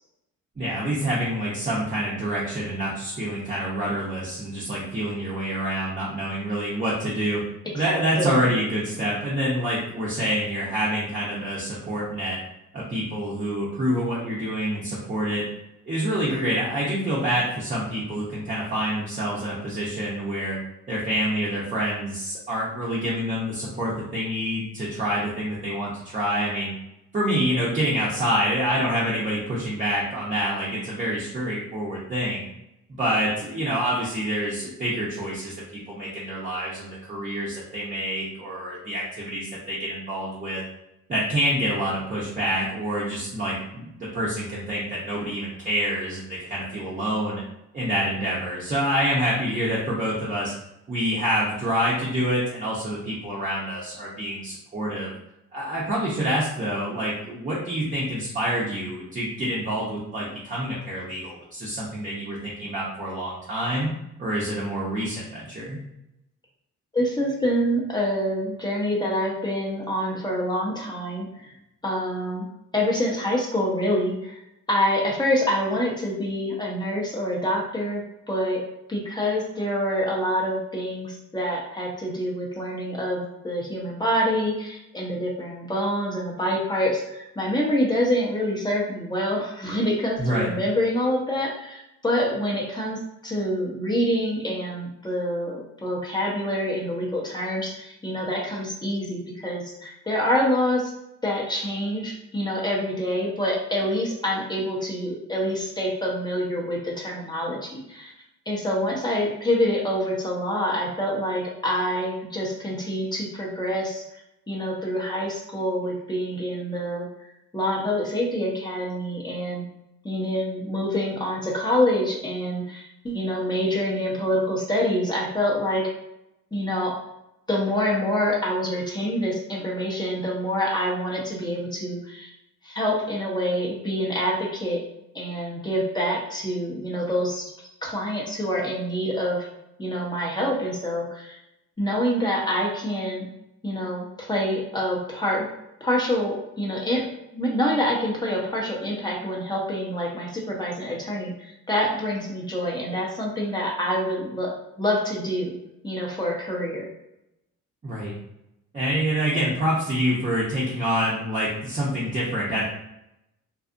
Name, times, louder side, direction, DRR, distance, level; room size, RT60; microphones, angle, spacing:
voice 1, 0.6-7.4 7.7-12.4 12.7-15.5 15.8-20.6 20.9-26.7 27.1-32.5 32.9-35.5 35.9-40.6 41.1-47.4 47.7-50.5 50.9-55.1 55.5-63.9 64.2-65.8 90.2-90.5 157.8-158.1 158.7-162.7, equal, 25° right, -7 dB, 0.7 m, -27 dB
voice 2, 7.8-8.4 66.9-71.5 71.8-72.4 72.7-74.4 74.7-78.0 78.3-78.6 78.9-100.9 101.2-108.1 108.5-114.0 114.5-117.1 117.5-119.6 120.0-125.9 126.5-126.9 127.5-132.3 132.6-134.8 135.1-137.4 137.8-139.5 139.8-141.4 141.8-143.3 143.6-145.5 145.8-147.1 147.3-155.5 155.8-156.8, equal, 15° left, -3 dB, 0.8 m, -26 dB
2.6 x 2.4 x 2.5 m, 0.86 s
cardioid pair, 90°, 30 cm